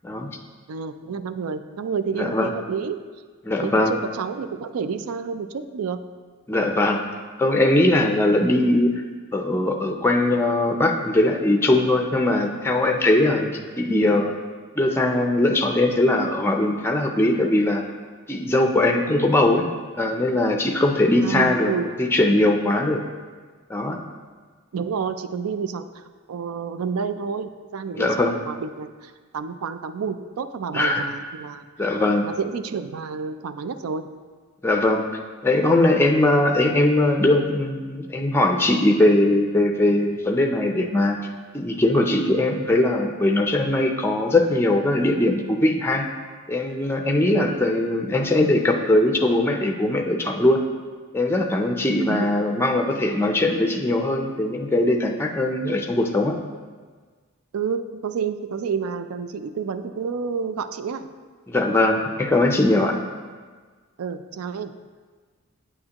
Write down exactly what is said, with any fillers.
Đó. À, thế là năm người, năm người thì đi Dạ vâng. hợp lý. Dạ Nếu mà vâng. chưa có cháu thì cũng có thể đi xa hơn một chút cũng được. Dạ vâng. Không, em nghĩ là là là đi ở ở quanh ờ, Bắc với lại Trung thôi, nhưng mà theo em thấy là chị ờ, đưa ra lựa chọn thì em thấy là ở Hòa Bình khá là hợp lý, tại vì là chị dâu của em cũng có bầu ấy, à, nên là chị không thể đi xa được, À, di chuyển nhiều quá được. Đó. đúng rồi, chỉ cần đi resort ờ, gần đây thôi, ra những Dạ resort vâng. ở Hòa Bình là tắm khoáng tắm bùn tốt cho bà bầu mà, thì là Dạ vâng. là diện di chuyển mà thoải mái nhất rồi. Dạ vâng. Đấy, hôm nay em ờ, em em ờ, đưa em hỏi chị về về về vấn đề này để mà xin ý kiến của chị, thì em cũng thấy là buổi nói chuyện hôm nay có rất nhiều các cái địa điểm thú vị hay. Em em nghĩ là từ- em sẽ đề cập tới cho bố mẹ để bố mẹ lựa chọn luôn. Em rất là cảm ơn chị Ừ. và mong là có thể nói chuyện với chị nhiều hơn về những cái đề tài khác hơn nữa trong cuộc sống ạ. Ừ, có gì thì có gì mà cần chị tư vấn thì cứ gọi chị nhá. Dạ vâng, em cảm ơn chị nhiều ạ. Ừ, chào em.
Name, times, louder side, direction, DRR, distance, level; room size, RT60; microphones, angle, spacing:
voice 1, 0.7-3.0 3.6-6.0 21.2-21.9 24.7-31.6 32.2-34.1 47.3-47.6 52.1-52.3 57.5-61.1 64.0-64.7, right 6 dB, 85° right, 11 dB, 0.4 m, -29 dB
voice 2, 2.2-2.5 3.4-3.9 6.5-7.0 7.4-9.0 9.3-14.3 14.8-17.8 18.3-21.7 22.0-23.0 23.7-24.0 27.9-28.4 30.7-31.1 31.8-32.3 34.6-35.0 35.4-41.2 41.5-46.1 46.5-50.6 51.1-56.4 61.5-63.0, left 1 dB, 10° left, 3 dB, 0.4 m, -20 dB
8.7 x 6.5 x 2.9 m, 1.5 s
head